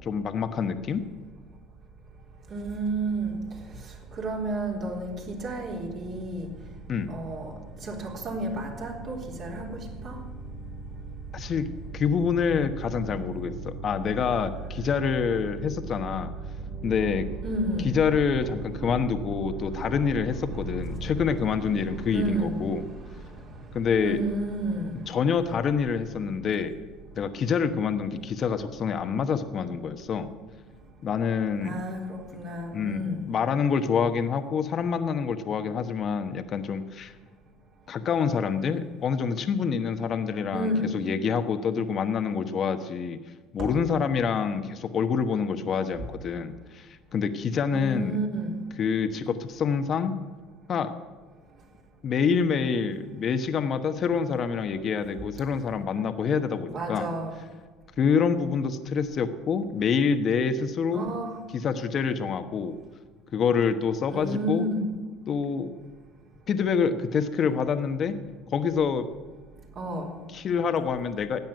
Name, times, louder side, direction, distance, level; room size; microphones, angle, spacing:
voice 1, 0.0-1.0 6.9-7.1 11.3-16.3 16.8-17.3 17.9-22.8 23.7-24.2 25.1-26.7 27.2-30.3 31.0-31.8 32.7-37.1 37.9-43.2 43.5-48.2 48.8-50.1 50.7-50.9 52.0-57.1 58.0-61.1 61.5-62.7 63.3-64.6 65.3-65.7 66.5-68.2 68.5-69.0 70.3-71.4, left 6 dB, 45° left, 1.1 m, -27 dB
voice 2, 2.5-6.5 7.1-10.7 11.8-11.9 12.9-14.9 15.7-16.0 16.3-23.7 24.0-25.1 31.6-33.3 40.5-41.0 43.6-43.8 47.7-48.6 56.7-57.4 60.9-61.5 64.1-64.9 69.8-70.2, right 2 dB, 50° right, 3.7 m, -33 dB
13.5 x 8.9 x 9.3 m
supercardioid pair, 90°, 0 cm